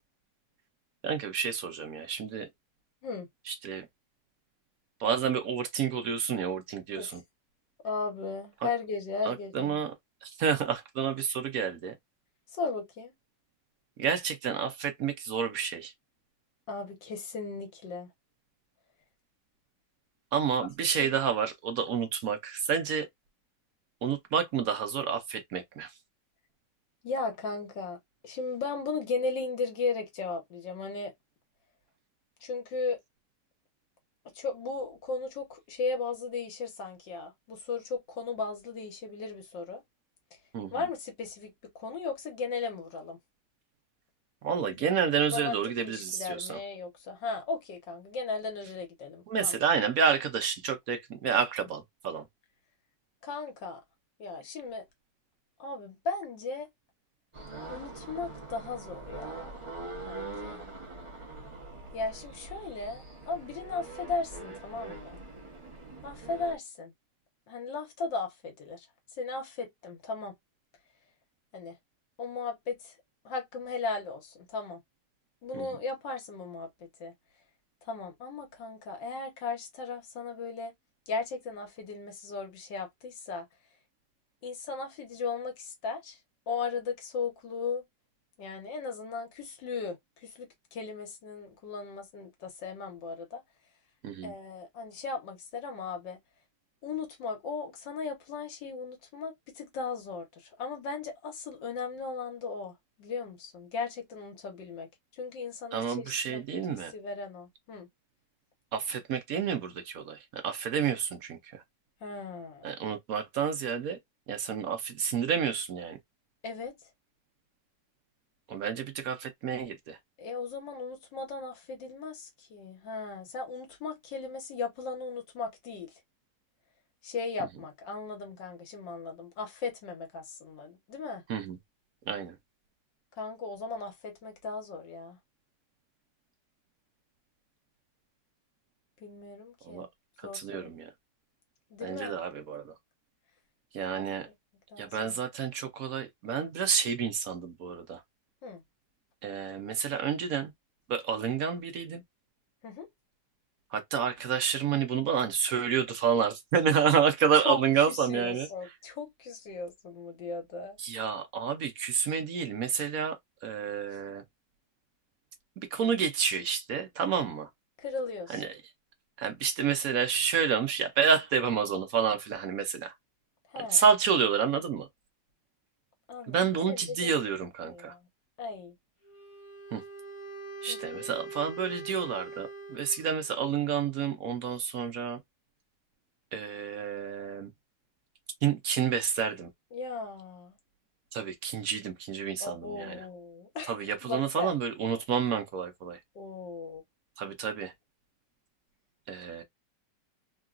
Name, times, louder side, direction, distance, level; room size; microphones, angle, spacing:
voice 1, 1.0-2.5 3.5-3.9 5.0-7.2 9.2-9.9 10.2-11.9 14.0-15.9 20.3-23.1 24.0-25.9 40.5-40.7 44.4-46.6 49.3-52.2 75.5-75.7 94.0-94.3 105.7-106.9 108.7-111.6 112.6-114.0 114.3-116.0 118.5-120.0 131.3-131.6 132.1-132.4 139.6-139.9 140.2-140.9 141.8-142.7 143.7-144.3 144.8-148.0 149.2-150.5 150.9-152.0 153.7-158.5 160.8-164.2 165.6-167.5 168.3-168.5 169.2-172.9 173.7-174.9 176.3-177.9 179.7-179.8 180.6-185.2 186.3-187.5 188.4-189.5 191.1-193.0 193.7-196.0 197.2-197.7 199.1-199.4, right 7 dB, 65° right, 1.0 m, -29 dB
voice 2, 7.8-9.8 12.5-13.1 16.7-18.1 21.0-21.1 27.0-28.0 28.2-31.1 32.4-33.0 34.3-39.8 40.7-43.2 44.7-44.8 45.3-49.6 53.2-53.8 54.2-54.9 55.6-56.7 57.7-59.6 60.1-60.6 61.9-65.2 66.0-66.9 67.5-68.9 69.1-70.3 71.5-71.8 72.2-73.0 73.2-74.8 75.4-77.1 77.8-80.7 81.1-83.5 84.4-86.2 86.5-87.8 88.4-93.4 94.2-96.2 96.8-107.9 112.0-112.7 116.4-116.8 120.2-126.0 127.0-131.2 133.2-135.2 139.0-139.9 140.2-140.7 141.7-142.2 143.9-144.3 144.7-145.2 148.4-148.6 152.6-152.9 157.4-157.6 157.9-160.8 167.8-168.4 173.5-173.8 176.1-177.2 177.6-178.1 178.4-178.8 180.7-181.1 189.7-190.6 192.4-194.5 196.2-196.8, left 4 dB, 80° left, 1.8 m, -36 dB
sound 1, 57.3-66.6, right 3 dB, 25° right, 0.7 m, -43 dB
Wind instrument woodwind instrument, 179.0-183.4, right 4 dB, 20° left, 0.9 m, -43 dB
3.7 x 2.3 x 2.4 m
omnidirectional pair, 1.9 m